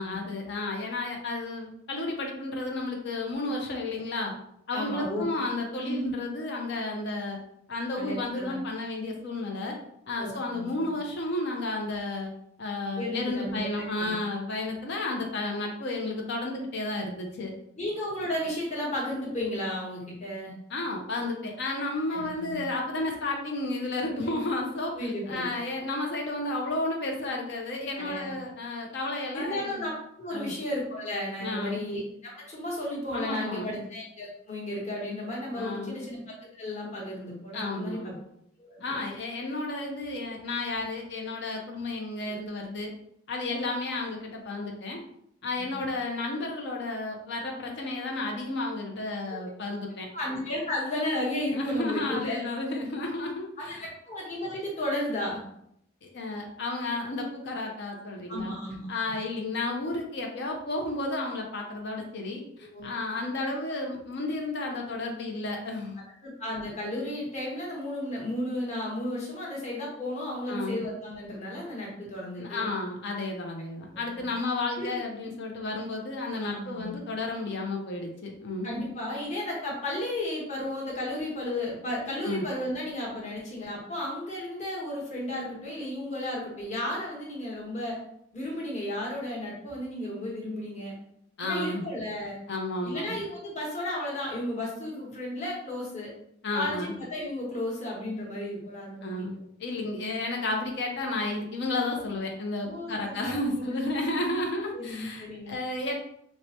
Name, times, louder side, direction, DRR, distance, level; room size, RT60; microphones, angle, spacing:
voice 1, 0.0-4.3 4.7-7.4 7.7-9.8 10.1-12.3 12.6-17.5 20.7-29.9 30.3-30.5 31.4-31.8 33.1-33.9 35.5-36.1 37.5-38.2 38.8-42.9 43.3-45.0 45.4-50.1 51.5-53.9 56.0-58.5 58.9-66.0 70.5-70.8 72.4-78.9 82.2-82.4 91.4-91.9 92.5-93.2 96.4-97.0 99.0-99.3 99.6-105.9, left 2 dB, 60° left, 1 dB, 0.6 m, -32 dB
voice 2, 4.7-5.3 5.8-6.2 7.9-8.5 10.1-10.7 13.0-14.1 17.8-20.5 22.1-22.6 24.2-24.3 25.0-25.5 28.0-28.4 29.3-29.9 30.2-36.2 36.5-38.2 38.6-39.0 42.3-42.4 45.6-45.9 49.3-49.4 50.1-52.4 53.6-55.4 58.3-58.8 62.7-62.9 66.2-72.7 74.1-74.3 74.8-75.0 76.3-76.9 78.6-88.0 88.3-90.9 91.4-92.4 92.8-96.1 96.5-99.1 102.6-103.7 104.0-104.2 104.7-105.6, left 1 dB, 35° left, -4 dB, 1.2 m, -34 dB
4.6 x 2.1 x 2.8 m, 0.73 s
head